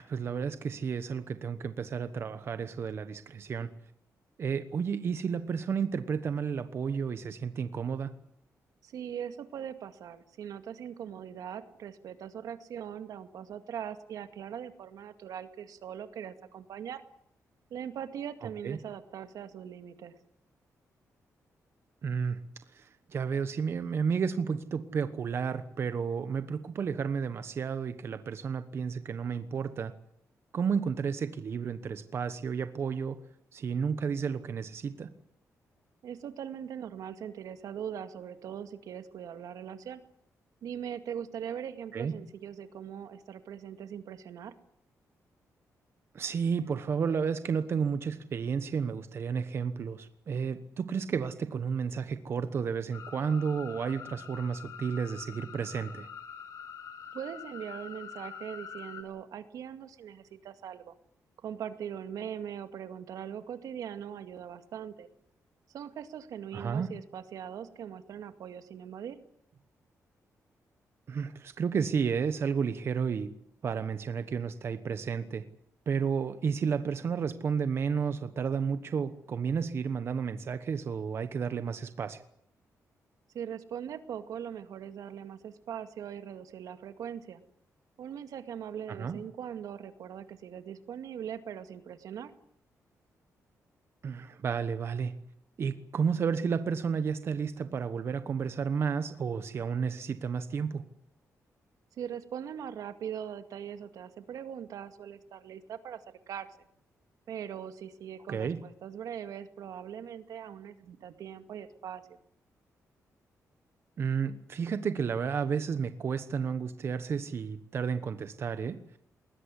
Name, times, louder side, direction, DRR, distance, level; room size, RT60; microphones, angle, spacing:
voice 1, 0.0-3.7 4.4-8.1 18.4-18.8 22.0-22.4 22.7-29.9 30.5-33.2 33.5-35.1 41.9-42.1 46.1-56.1 66.5-66.9 71.1-73.3 73.6-75.5 75.9-82.2 88.9-89.2 94.0-95.1 95.6-100.8 108.3-108.6 114.0-118.8, right 6 dB, 45° right, 11 dB, 1.2 m, -32 dB
voice 2, 8.8-17.0 17.7-20.1 36.0-40.0 40.6-44.5 57.1-60.9 61.4-65.1 65.7-69.2 83.3-87.4 88.0-92.3 101.9-106.5 107.3-112.2, right 9 dB, 80° right, 9 dB, 2.1 m, -41 dB
sound 1, 52.9-59.0, left 7 dB, 65° left, 4.8 m, -45 dB
20.5 x 20.0 x 9.9 m, 0.69 s
wide cardioid pair, 170°, 6 cm